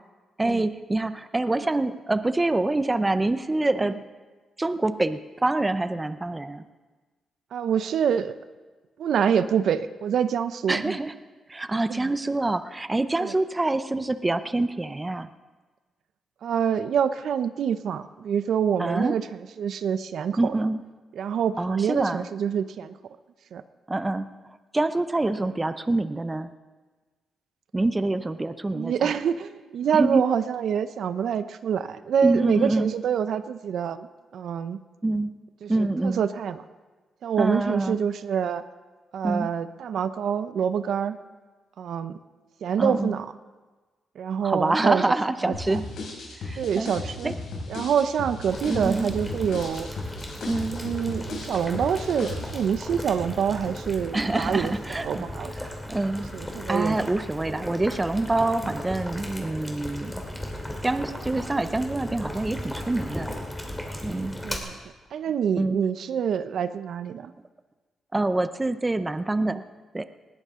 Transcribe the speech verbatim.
哎，你好，哎，我想呃，不介意我问一下吗？您是呃中国北方人还是南方人啊？啊，我是不南也不北，我在江苏。哦，江苏哦，哎，江对，苏菜是不是比较偏甜呀？呃，要看地方，比如说我们那个啊？城市是咸口的，嗯嗯，然后哦，旁边的城是吗？市就是甜口的，是。嗯嗯，江苏菜有什么比较出名的呢？您觉得有什么比较出名的一 菜？一下子我好像也想不太出来，嗯那每个城市都嗯有它自己的，嗯，嗯就是特色嗯嗯菜嘛。像我们城市就嗯是，呃，嗯大麻糕、萝卜干儿，嗯，咸豆腐脑，嗯嗯，然好吧，后还有一些小小吃。菜，对，小那吃。然后像隔壁的它就会有，嗯嗯，小笼包是是无锡小笼包还是哪里的小笼包来着？嗯，是特别有哎，名。无所谓啦。我觉得小笼包，反正嗯，江就是上海、江苏那边好像也挺出名的。嗯是是是，哎，那你嗯，你是来自哪里的？呃，我是这南方的，对，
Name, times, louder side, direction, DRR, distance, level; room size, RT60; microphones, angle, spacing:
voice 1, 0.4-3.9 4.6-6.6 10.7-11.1 11.5-15.3 18.8-19.2 20.4-20.8 21.6-22.3 23.9-24.3 24.7-26.5 27.7-29.1 29.9-30.2 32.2-32.9 35.0-35.3 35.7-36.2 37.4-38.0 39.2-39.5 42.8-43.2 44.4-45.9 46.5-46.9 47.2-47.3 48.7-49.1 50.4-50.8 54.1-55.3 55.9-56.3 56.7-60.2 60.8-63.3 64.0-64.3 65.6-65.8 68.1-69.6 69.9-70.0, right 2 dB, 15° right, 11 dB, 0.6 m, -26 dB
voice 2, 7.5-8.3 9.0-11.0 11.9-12.1 13.2-13.3 16.4-20.5 21.2-22.9 23.5-23.6 25.4-25.5 28.7-34.1 34.3-34.8 35.6-36.6 37.2-38.6 39.1-41.2 41.8-42.2 42.6-43.3 44.2-45.0 45.4-45.8 46.6-47.3 47.7-49.9 50.7-55.5 56.3-57.1 58.6-58.7 64.4-64.8 65.1-67.3, right 7 dB, 70° right, 12 dB, 0.6 m, -26 dB
sound 1, 45.5-52.6, left 3 dB, 85° left, 6.3 m, -35 dB
Boiling, 48.5-64.6, left 1 dB, 5° left, 2.7 m, -36 dB
20.0 x 17.0 x 3.7 m, 1.3 s
cardioid pair, 115°, 0 cm